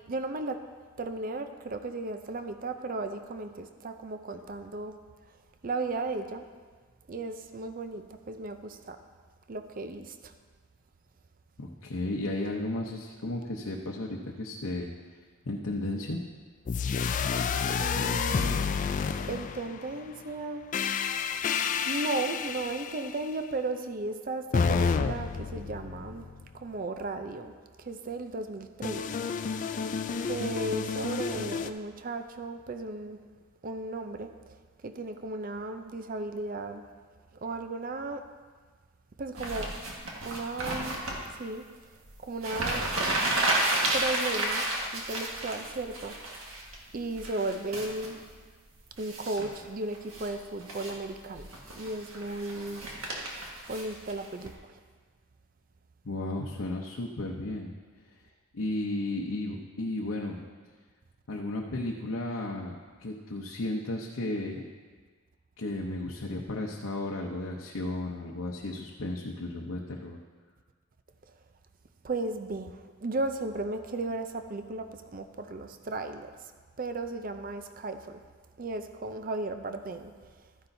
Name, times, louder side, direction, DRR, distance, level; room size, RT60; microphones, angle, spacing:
voice 1, 0.1-0.6 1.0-5.0 5.6-6.5 7.1-9.0 9.5-10.3 17.8-18.7 19.3-20.7 21.8-29.1 30.2-33.2 33.6-34.6 34.8-36.9 37.3-38.2 39.2-39.8 40.2-41.0 41.3-41.6 42.2-42.9 43.9-46.2 46.9-48.3 49.0-52.8 53.7-54.7 72.0-76.4 76.8-78.2 78.6-80.1, right 2 dB, 40° right, 8 dB, 0.5 m, -35 dB
voice 2, 11.6-14.9 15.5-16.2 56.0-57.7 58.5-60.4 61.3-64.6 65.6-70.2, left 2 dB, 85° left, -1 dB, 0.8 m, -34 dB
sound 1, 16.7-19.9 20.7-23.2 24.5-26.6 28.8-31.7, left 5 dB, 40° left, 0.3 m, -30 dB
sound 2, 39.4-41.2 42.1-42.2 42.4-46.8 47.1-48.1 49.0-49.6 49.9-50.3 50.6-50.9 51.4-54.5, right 1 dB, 80° right, 1.6 m, -32 dB
13.0 x 9.8 x 2.7 m, 1.5 s
head